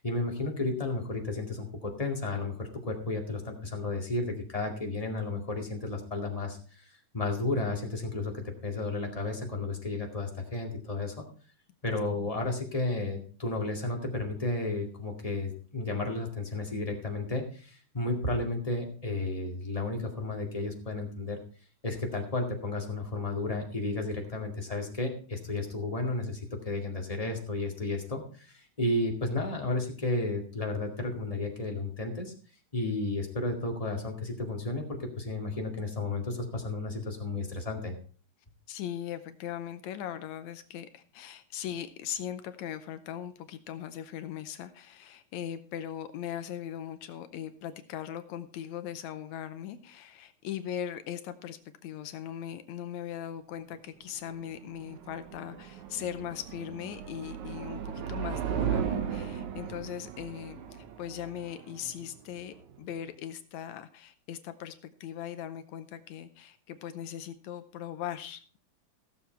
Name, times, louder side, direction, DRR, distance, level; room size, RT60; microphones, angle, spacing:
voice 1, 0.0-6.9 7.1-11.1 11.8-21.4 21.8-32.3 32.7-37.9, left 2 dB, 15° left, 1 dB, 1.6 m, -33 dB
voice 2, 38.7-68.6, left 10 dB, 75° left, 11 dB, 2.0 m, -39 dB
sound 1, 54.1-63.1, right 8 dB, 75° right, 2.4 m, -37 dB
16.0 x 7.1 x 4.4 m, 0.40 s
omnidirectional pair, 3.4 m